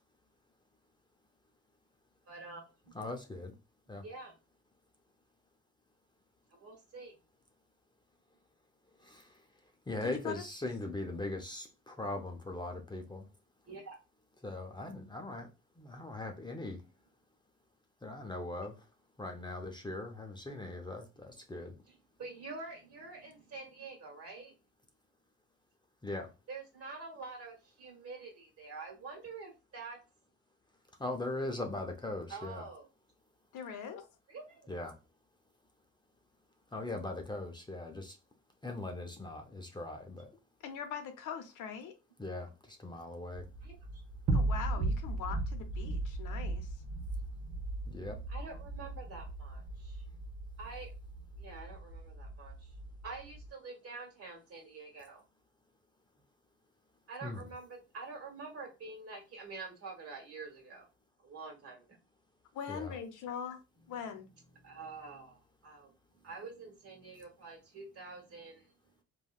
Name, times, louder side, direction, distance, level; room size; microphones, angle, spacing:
voice 1, 2.3-2.6 4.0-4.3 6.6-7.2 13.7-14.0 21.9-24.5 26.5-30.0 32.3-32.9 34.3-34.7 43.6-43.7 48.3-50.0 50.6-50.9 51.4-52.7 53.0-55.2 57.1-60.9 61.2-61.8 64.6-65.9 66.2-68.7, right 4 dB, 50° right, 1.4 m, -47 dB
voice 2, 2.9-3.5 3.9-4.0 9.0-9.4 9.9-13.3 14.4-15.5 15.8-16.8 18.0-18.7 19.2-21.7 26.0-26.3 31.0-32.7 34.7-35.0 36.7-38.2 38.6-40.3 42.2-43.5 47.9-48.2 57.2-57.5 62.7-62.9, left 2 dB, 15° left, 0.5 m, -40 dB
voice 3, 33.5-34.1 40.6-41.9 44.3-46.7 62.5-63.6 63.9-64.3, left 7 dB, 85° left, 0.7 m, -41 dB
sound 1, 43.3-53.5, right 2 dB, 80° right, 1.1 m, -37 dB
3.4 x 2.2 x 2.3 m
cardioid pair, 90°, 30 cm